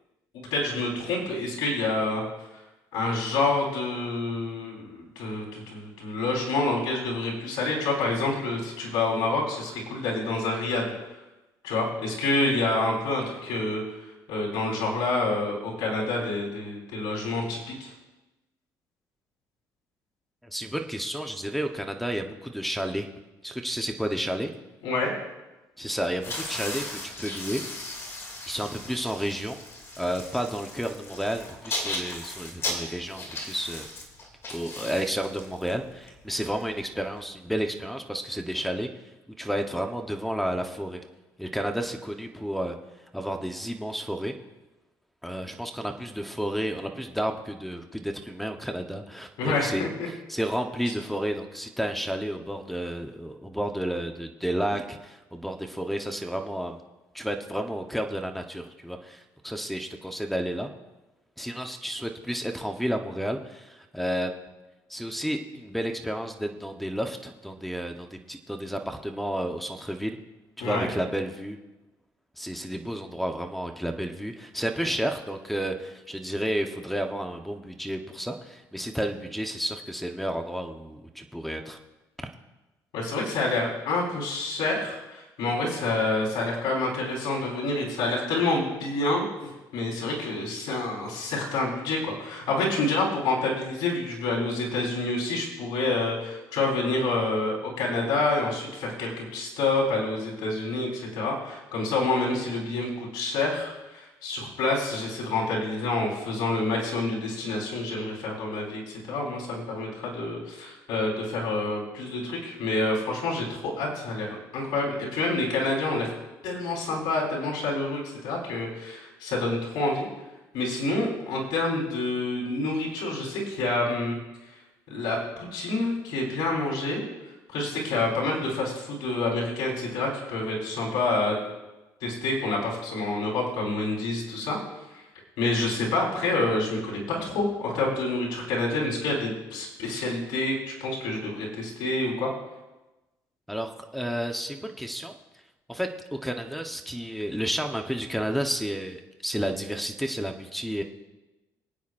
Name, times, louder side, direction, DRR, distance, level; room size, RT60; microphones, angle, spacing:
voice 1, 0.5-2.2 2.9-10.9 11.6-13.8 14.3-17.9 24.8-25.1 49.4-49.9 70.6-70.9 82.9-116.1 116.4-120.1 120.5-124.2 124.9-127.0 127.5-131.4 132.0-134.6 134.9-135.0 135.4-142.3, left 2 dB, 85° left, -3 dB, 4.4 m, -28 dB
voice 2, 20.4-23.1 23.4-24.5 25.8-27.6 28.5-29.6 30.0-33.9 34.5-38.9 39.4-41.0 41.4-42.8 43.1-44.3 45.2-56.8 57.1-60.7 61.4-64.5 64.9-70.2 70.6-71.6 72.4-81.8 143.5-145.2 145.7-150.8, equal, ahead, 5 dB, 1.0 m, -31 dB
sound 1, 26.1-37.2, left 2 dB, 35° left, 2.7 m, -37 dB
25.0 x 9.3 x 2.6 m, 1.1 s
cardioid pair, 110°, 7 cm